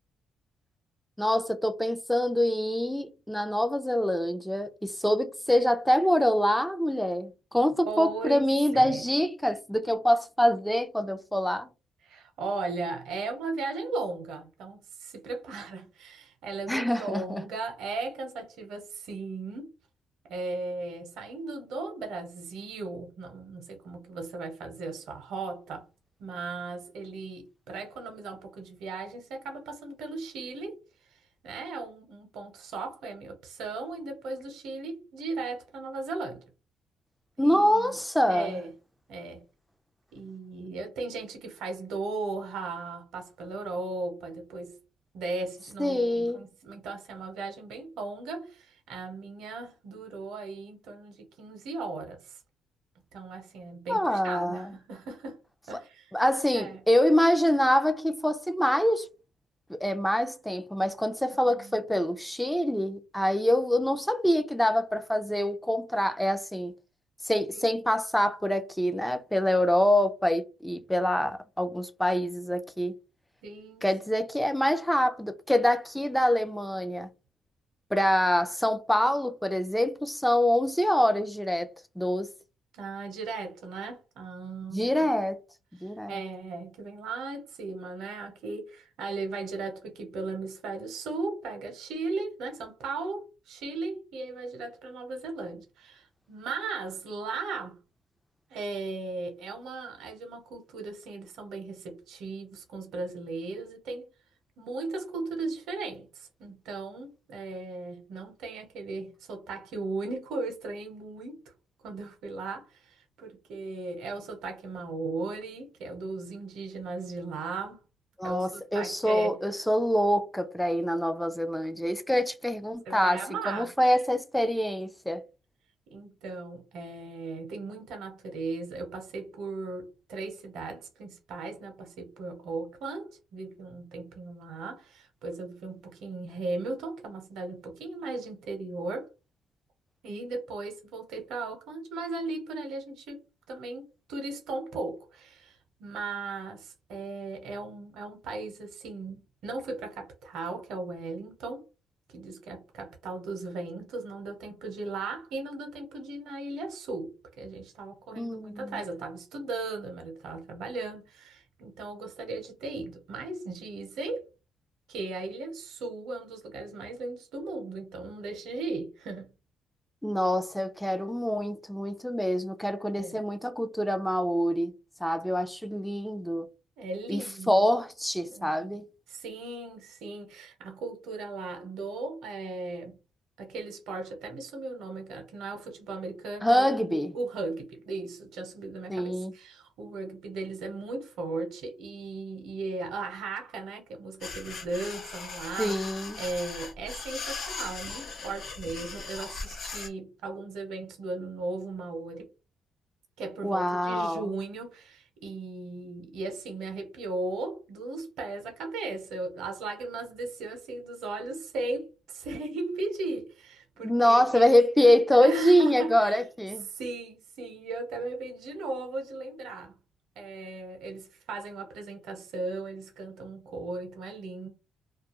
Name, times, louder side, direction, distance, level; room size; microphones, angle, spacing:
voice 1, 1.2-11.7 16.7-17.4 37.4-38.6 45.8-46.4 53.9-54.7 56.1-59.1 59.7-66.7 67.2-72.9 73.8-77.1 77.9-81.7 82.0-82.3 84.7-85.4 85.8-86.2 118.2-125.2 158.2-158.8 170.0-174.7 175.0-176.5 177.1-178.9 186.4-187.2 188.9-189.3 195.6-196.2 203.4-204.3 213.8-216.7, equal, 5° left, 0.4 m, -25 dB
voice 2, 7.9-9.0 12.0-19.7 20.3-25.9 26.2-30.8 31.1-36.4 37.4-37.9 38.3-38.7 39.1-39.4 40.1-44.8 45.1-52.4 53.1-55.4 55.7-56.1 56.5-56.8 61.5-61.8 67.5-67.7 73.4-74.2 82.7-85.1 85.8-97.8 98.5-104.1 104.6-111.4 111.8-117.8 118.2-119.4 122.8-123.7 125.9-139.1 140.0-143.2 143.5-143.8 144.1-151.6 152.1-164.3 164.9-169.3 173.0-173.2 176.8-177.7 178.3-178.8 179.1-183.0 183.4-195.8 196.2-202.3 203.2-214.5 214.8-216.2 216.7-219.8 220.2-224.5, right 3 dB, 80° right, 0.7 m, -37 dB
sound 1, 194.2-199.9, left 4 dB, 60° left, 0.6 m, -39 dB
2.3 x 2.2 x 2.9 m
cardioid pair, 90°, 0 cm